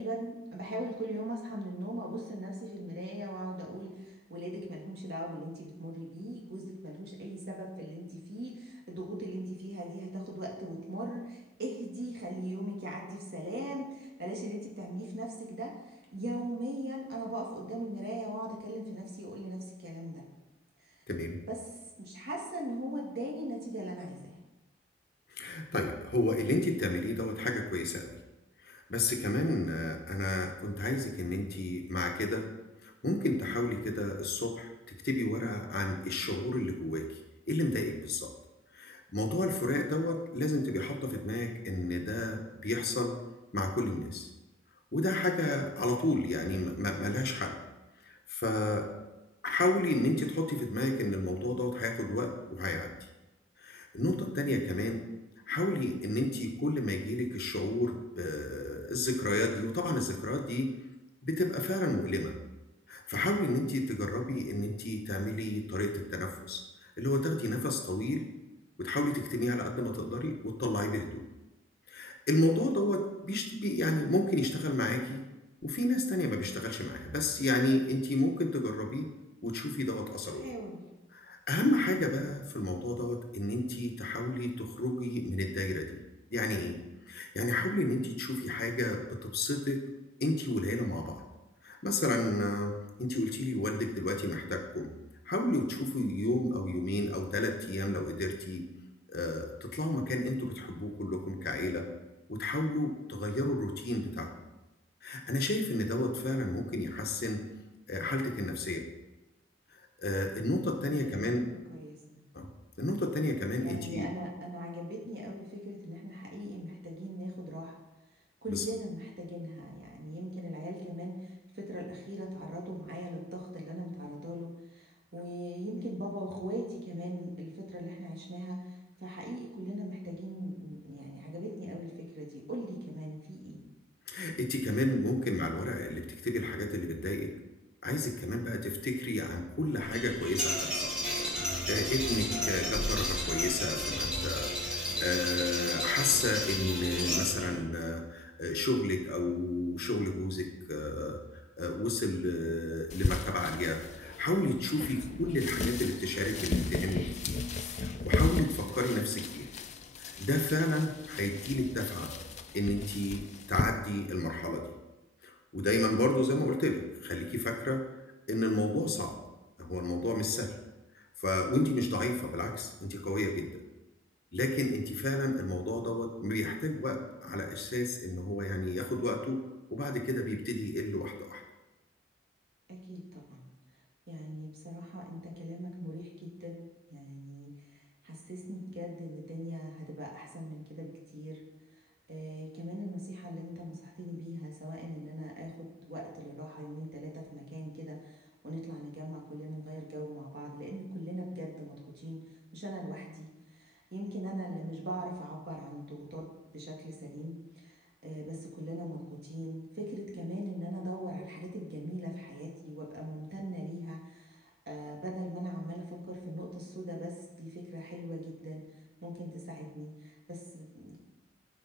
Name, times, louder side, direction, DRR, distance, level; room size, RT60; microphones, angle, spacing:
voice 1, 0.0-20.3 20.9-21.0 21.4-21.6 22.0-24.4 80.4-80.8 110.9-111.3 111.7-112.2 113.6-117.8 118.4-133.7 182.7-183.5 184.1-187.6 188.0-191.4 192.1-202.2 202.5-203.3 203.6-207.4 207.6-207.8 208.0-218.7 219.0-221.0, equal, 60° right, -1 dB, 2.1 m, -40 dB
voice 2, 21.1-21.4 25.3-28.2 28.6-32.5 32.8-34.7 35.0-37.2 37.5-38.3 38.7-43.2 43.5-44.3 44.9-47.6 48.1-48.9 49.4-52.9 53.6-55.0 55.5-60.7 61.2-62.4 62.9-66.6 67.0-68.2 68.8-71.2 71.9-75.2 75.6-79.1 79.4-80.5 81.1-86.0 86.3-86.8 87.1-89.8 90.2-91.2 91.6-94.9 95.3-98.6 99.1-101.9 102.3-104.3 105.0-107.5 107.9-108.9 110.0-111.5 112.3-112.5 112.8-114.1 118.5-118.6 134.1-137.3 137.8-141.0 141.7-151.2 151.6-157.4 157.8-159.5 160.0-162.1 162.5-164.7 165.2-167.8 168.3-169.1 169.6-170.5 170.9-173.6 174.3-179.4 179.7-181.4, left 2 dB, 60° left, 4 dB, 1.2 m, -32 dB
sound 1, 139.8-147.6, left 1 dB, 5° right, 1.6 m, -33 dB
sound 2, 152.9-163.6, left 3 dB, 40° left, 0.4 m, -35 dB
14.5 x 5.2 x 4.2 m, 1.0 s
head